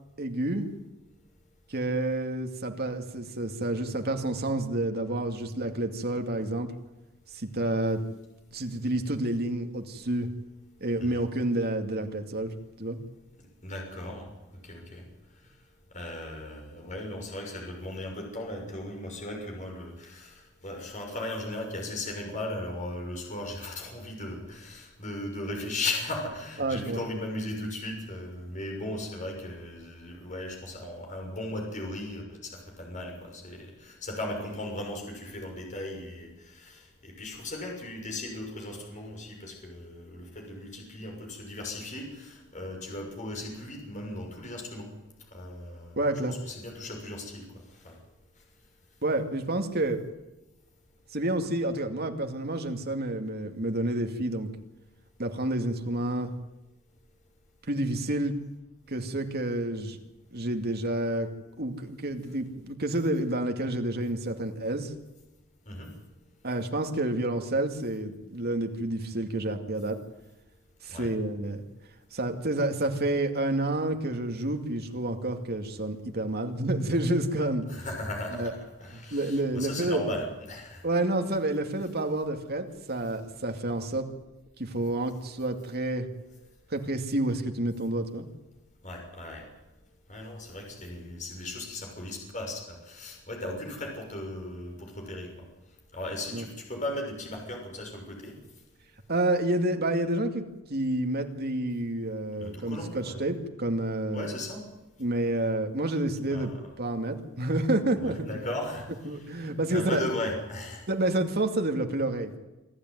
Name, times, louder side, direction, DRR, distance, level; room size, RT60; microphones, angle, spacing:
voice 1, 0.2-0.7 1.7-6.7 7.3-8.0 8.5-10.3 10.8-13.0 26.6-27.0 46.0-46.4 49.0-50.0 51.1-54.5 55.2-56.3 57.7-58.3 58.9-60.0 60.3-61.3 61.6-64.9 66.4-70.0 70.8-71.6 72.1-77.7 78.3-78.5 79.1-80.1 80.8-84.1 84.6-86.1 86.7-88.3 96.3-96.4 99.1-100.4 100.7-104.3 105.0-106.5 106.8-108.3 109.0-110.0 110.9-112.4, right 1 dB, 45° right, 5 dB, 2.3 m, -29 dB
voice 2, 13.6-14.3 14.6-15.0 15.9-44.9 45.3-46.0 46.3-47.4 47.8-48.0 65.7-65.9 70.9-71.1 77.7-80.9 88.8-89.4 90.1-95.3 95.9-98.4 102.4-103.3 104.1-104.6 106.3-106.6 108.0-108.9 109.7-110.9, left 1 dB, 35° left, 1 dB, 6.3 m, -37 dB
26.0 x 13.5 x 9.4 m, 1.0 s
head